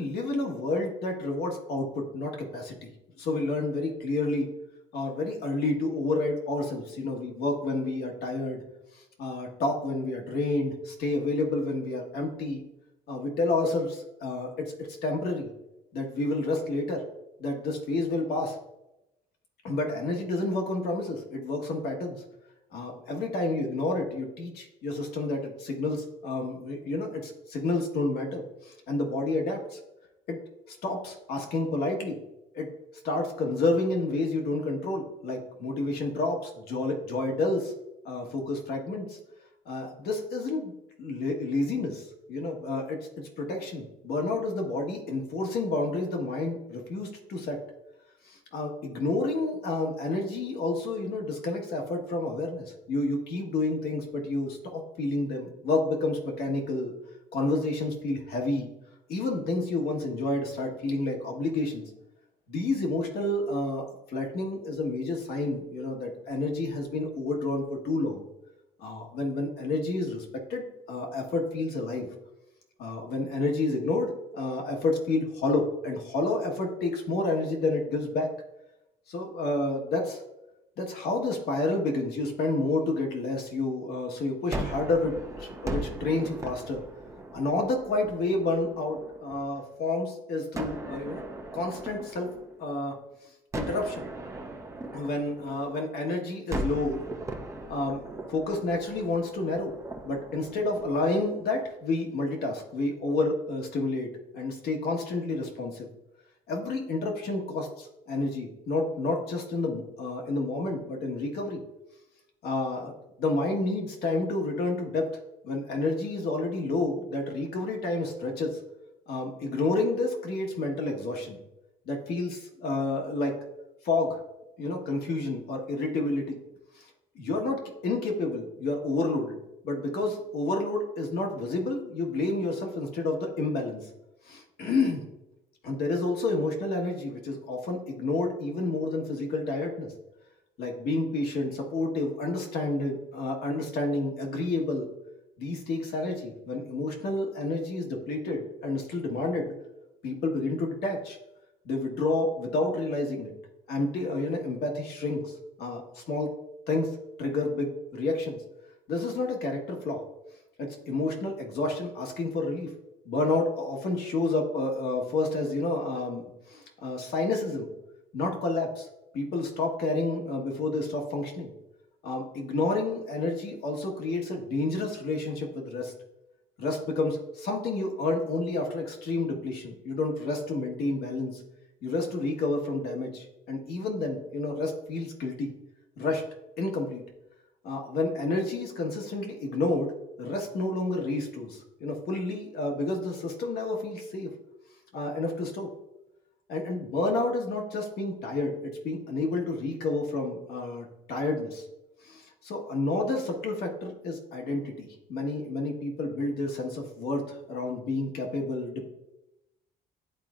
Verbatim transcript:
live in a world that rewards output, not capacity. So we learn very clearly or very early to override ourselves. You know, we work when we are tired, uh, talk when we are drained, stay available when we are empty. Uh, we tell ourselves uh, it's it's temporary, that we will rest later, that this phase will pass. But energy doesn't work on promises; it works on patterns. Uh, every time you ignore it, you teach your system that it signals, um, you know, its signals don't matter, and the body adapts. It stops asking politely. It starts conserving in ways you don't control, like motivation drops, joy, joy dulls, uh, focus fragments. Uh, this isn't la- laziness, you know, uh, it's it's protection. Burnout is the body enforcing boundaries the mind refused to set. Uh, ignoring um, energy also, you know, disconnects effort from awareness. You you keep doing things but you stop feeling them. Work becomes mechanical, conversations feel heavy, even things you once enjoyed start feeling like obligations. These emotional uh, flattening is a major sign, you know, that energy has been overdrawn for too long. Uh, when when energy is respected, uh, effort feels alive. Uh, when energy is ignored, uh, efforts feel hollow, and hollow effort takes more energy than it gives back. So uh, that's that's how the spiral begins. You spend more to get less. You uh, so you push harder, which which drains you faster. Another quiet way burnout uh, forms is through uh, you know, constant self uh, interruption. When uh, when energy is low, um, focus naturally wants to narrow, but instead of allowing that, we multitask, we over uh, stimulate and stay constantly responsive. Every interruption costs energy, not not just in the uh, in the moment but in recovery. Uh, the mind needs time to return to depth. When energy is already low, that recovery time stretches. Um, ignoring this creates mental exhaustion that feels uh, like fog, you know, confusion or irritability. You're not incapable, you're overloaded. But because overload is not visible, you blame yourself instead of the imbalance. And there is also emotional energy, which is often ignored even more than physical tiredness, like being patient, supportive, understanding, uh, understanding, agreeable. These takes energy. When emotional energy is depleted and still demanded, people begin to detach. They withdraw without realizing it. Empty, uh, you know, empathy shrinks. Uh, small things trigger big reactions. This is not a character flaw. It's emotional exhaustion asking for relief. Burnout often shows up uh, uh, first as, you know, um, uh, cynicism, not collapse. People stop caring uh, before they stop functioning. Um, ignoring energy also creates a dangerous relationship with rest. Rest becomes something you earn only after extreme depletion. You don't rest to maintain balance. You rest to recover from damage. And even then, you know, rest feels guilty, rushed, incomplete. Uh, when energy is consistently ignored, rest no longer restores, you know, fully, uh, because the system never feels safe uh, enough to stop. And, and burnout is not just being tired; it's being unable to recover from uh, tiredness. So another subtle factor is identity. Many many people build their sense of worth around being capable,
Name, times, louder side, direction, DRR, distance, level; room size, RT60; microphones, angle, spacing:
voice 1, 0.0-2.9 3.2-4.5 4.9-8.6 8.9-12.6 13.1-14.7 15.0-15.5 15.9-17.0 17.4-18.6 19.6-22.2 22.7-29.8 30.3-30.4 30.7-32.2 32.5-32.7 33.0-37.7 38.0-39.2 39.6-40.7 41.0-42.0 42.3-43.1 43.4-47.6 48.3-56.9 57.3-58.7 59.1-61.8 62.5-68.2 68.8-70.2 70.5-72.1 72.8-78.3 79.1-80.2 80.8-86.8 87.3-91.2 91.5-92.3 92.6-93.0 93.5-94.1 94.9-97.0 97.7-98.0 98.3-99.7 100.0-105.9 106.5-111.6 112.4-112.9 113.2-115.1 115.4-118.6 119.1-121.4 121.8-123.4 123.8-124.2 124.6-126.4 126.7-126.8 127.1-129.4 129.6-133.9 134.3-135.0 135.6-139.9 140.6-144.9 145.4-149.5 150.0-151.2 151.6-153.3 153.7-155.3 155.6-156.3 156.7-156.9 157.2-158.4 158.9-160.0 160.6-162.7 163.0-167.7 168.1-168.9 169.1-171.5 172.0-175.9 176.6-181.4 181.8-185.5 186.0-186.2 186.6-187.0 187.6-189.9 190.2-194.3 194.9-195.7 196.5-201.6 202.0-208.8, left 2 dB, 70° left, 1 dB, 1.4 m, -30 dB
Gunshot gunfire, 84.5-89.6 90.5-93.0 93.5-96.0 96.5-101.7, right 1 dB, 15° right, 0.7 m, -39 dB
10.5 x 4.0 x 2.4 m, 0.90 s
cardioid pair, 110°, 17 cm